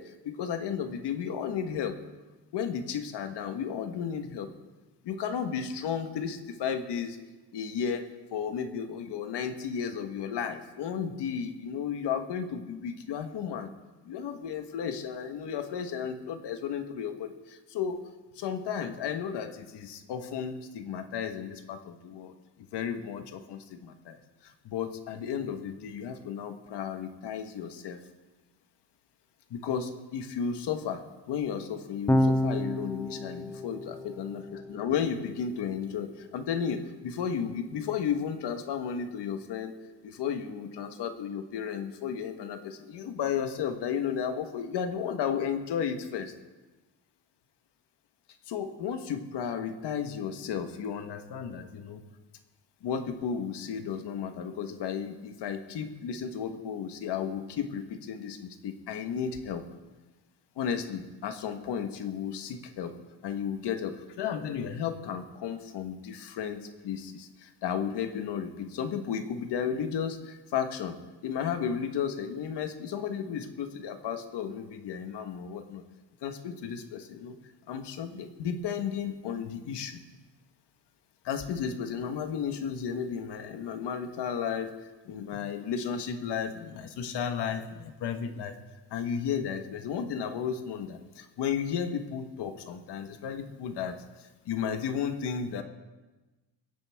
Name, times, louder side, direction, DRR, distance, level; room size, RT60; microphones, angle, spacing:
voice 1, 0.0-1.9 2.5-4.5 5.0-7.2 7.5-8.0 8.3-13.7 14.0-18.0 18.3-28.0 29.5-39.7 40.0-46.3 48.5-52.0 52.8-59.6 60.6-62.9 63.2-71.0 71.2-75.8 76.2-77.4 77.7-80.0 81.2-88.6 88.9-94.0 94.4-95.6, left 7 dB, 70° left, 7 dB, 1.4 m, -33 dB
Electric guitar / Bass guitar, 32.1-38.5, left 1 dB, 5° left, 0.6 m, -32 dB
23.5 x 8.1 x 3.5 m, 1.2 s
cardioid pair, 150°, 43 cm